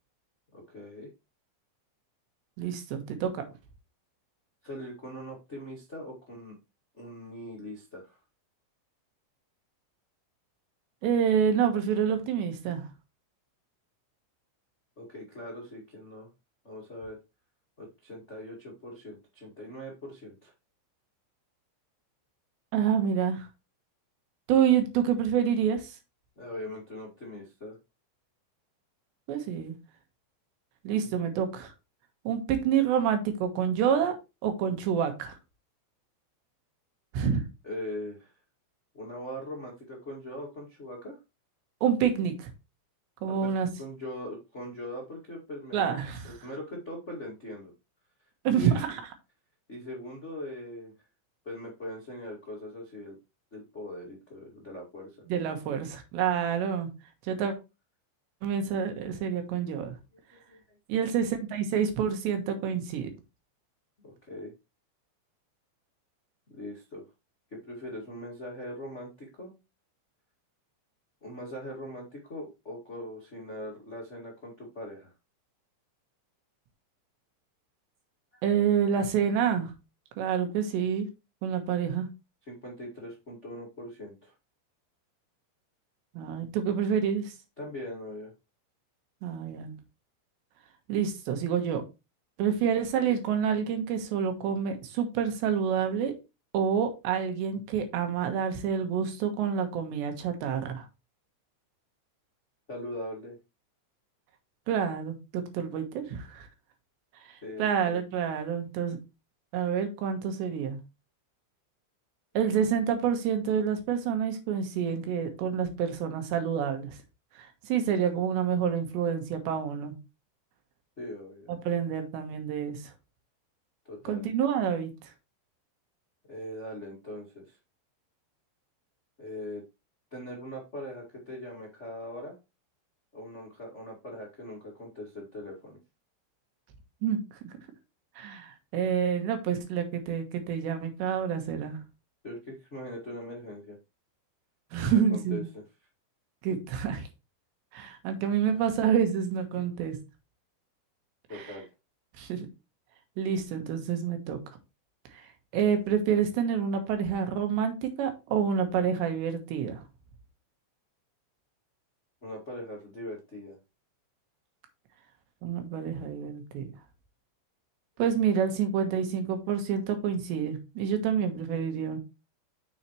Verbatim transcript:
Ok. Listo, te toca. ¿Salir con un optimista o con un nihilista? Eh, no, prefiero el optimista. Ok, claro, sí, quién no. Vamos a ver. ochenta y ocho por ciento, ochenta y nueve por ciento. Ah, mira. ¿Tú, y- tú qué preferirías? Obviamente un optimista. Pues sí. Listo, me toca. ¿Un picnic romántico con Yoda o con Chewbacca? Eh, ¿una boda romántica con Yoda o con Chewbacca? Un picnic, Ah, como pues unas... con Yoda, con Yoda porque pues me, Claro. pues, primero que todo pues le entiendo. Y, y segundo, eh, pues me puede enseñar cosas así del, del poder y todo, de la fuerza. De la fuerza, claro. Yo también se- sería con Yoda. Y el sesenta y seis por ciento coincide. Ok, listo. ¿Qué prefieres, un mensaje romántico? ¿Un masaje romántico o cocinar la cena con tu pareja? Eh, la cena, claro que sí, con la pareja. Cincuenta y tres punto uno por ciento. Ay, ¿tú qué preferís? También, obvio. Ah, bien. Listo, sigo yo. ¿Prefieres salir con alguien que solo come súper saludable o alguien que ama darse el gusto con la comida chatarra? Saludable. Claro, doctor Boiter. Sí, Claro, sí. claro. Entonces, a ver cuánto sería. El sesenta por ciento de las personas coinciden que con las personas saludables. Sí, sería como una mejor influencia para uno. Sí, obvio. Aprender también de eso. Total. Continúa, David. Eh, dale, entonces. Eh, tener una pareja que te llame cada hora o nunca, una pareja que nunca conteste el teléfono. Eh, no, pues la que te, que te llame cada hora será. Yo es que imagínate una emergencia y no Sí, conteste. ¿qué tal? Aunque a mí me pasa a veces no contesto. Total. Listo, entonces me toca. Eh, ¿prefieres tener una pareja romántica o una pareja divertida? Una pareja divertida. Una pareja divertida. Pues mira, el cincuenta y cinco por ciento coincide. Y yo también preferiría.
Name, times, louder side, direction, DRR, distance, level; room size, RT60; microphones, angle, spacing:
voice 1, 0.5-1.1 4.6-6.5 6.9-8.2 15.0-16.3 16.6-17.2 17.8-20.5 26.3-27.8 31.0-31.2 37.6-38.3 38.9-41.1 43.2-46.0 46.2-47.7 48.5-48.8 49.7-50.9 51.4-53.1 53.5-55.2 60.3-60.8 64.0-64.5 66.5-67.0 67.5-69.5 71.2-75.1 82.4-84.3 87.6-88.3 102.7-103.4 107.4-107.8 121.0-121.5 123.8-124.3 126.3-127.6 129.2-129.6 130.1-132.4 133.1-135.8 142.2-143.8 144.8-145.6 148.5-148.6 149.6-149.7 151.3-151.6 162.2-163.6, left 1 dB, 90° left, -2 dB, 0.6 m, -41 dB
voice 2, 2.6-3.5 11.0-12.9 22.7-23.5 24.5-25.9 29.3-29.7 30.9-31.7 32.3-34.2 34.4-35.4 37.1-37.5 41.8-42.5 43.2-43.7 45.7-46.3 48.5-49.0 55.3-56.9 57.3-57.5 58.4-59.9 60.9-63.1 78.4-79.7 80.2-81.1 81.4-82.1 86.2-87.3 89.2-89.7 90.9-91.8 92.4-96.1 96.5-100.9 104.7-106.5 107.3-107.4 107.6-109.0 109.5-110.8 112.4-117.0 117.4-120.0 121.5-122.8 124.1-124.9 137.0-137.2 138.2-141.8 144.7-145.5 146.4-147.1 147.7-150.0 151.3-151.5 152.2-152.5 153.2-154.4 155.1-155.2 155.5-159.8 165.4-166.7 168.0-172.0, right 8 dB, 70° right, 6 dB, 3.4 m, -28 dB
7.5 x 7.2 x 3.1 m, 0.26 s
omnidirectional pair, 5.4 m